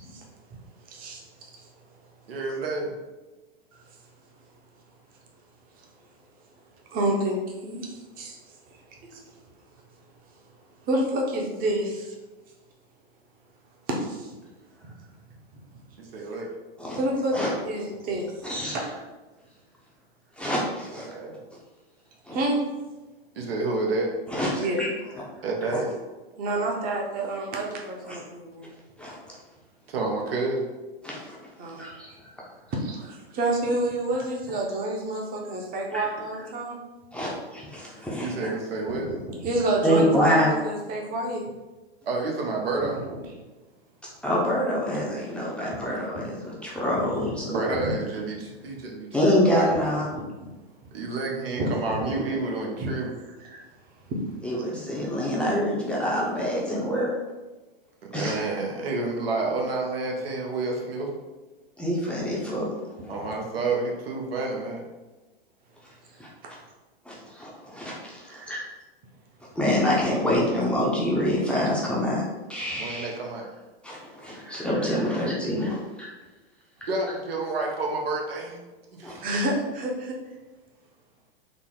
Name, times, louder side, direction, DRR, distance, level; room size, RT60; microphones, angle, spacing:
voice 1, 0.9-1.2 6.9-7.9 8.2-8.4 9.1-9.2 10.9-12.1 13.9-14.3 14.8-14.9 15.5-15.6 17.0-17.3 17.6-18.3 22.3-22.6 24.6-24.8 26.4-28.6 31.6-31.9 32.7-36.8 37.2-37.3 38.9-41.4 43.1-43.2 47.2-47.4 47.8-47.9 49.9-50.5 51.6-52.2 52.8-52.9 53.4-53.6 54.1-54.2 58.2-58.3 79.2-80.1, right 1 dB, 30° right, 0 dB, 0.8 m, -28 dB
voice 2, 2.3-2.9 16.0-16.5 20.9-21.4 23.4-24.1 25.4-25.9 29.9-30.7 35.3-35.4 38.2-39.1 42.0-43.1 47.5-49.7 50.9-53.1 58.0-61.1 63.1-64.8 68.3-68.6 72.8-73.5 76.9-78.6 78.9-79.3, right 3 dB, 80° right, 0 dB, 0.9 m, -29 dB
voice 3, 18.4-18.8 20.4-21.1 22.3-22.4 24.3-24.9 25.2-25.3 25.7-25.8 28.0-28.2 29.0-29.1 31.0-31.3 31.8-32.1 35.9-36.1 37.1-38.5 39.8-40.5 44.2-47.9 49.1-50.1 54.4-57.1 58.1-58.3 61.8-62.7 66.2-66.6 67.1-68.6 69.6-72.2 72.5-73.1 73.8-76.1 79.0-79.2, equal, 5° left, -6 dB, 0.6 m, -26 dB
3.9 x 2.0 x 3.7 m, 1.2 s
hypercardioid pair, 120°, 29 cm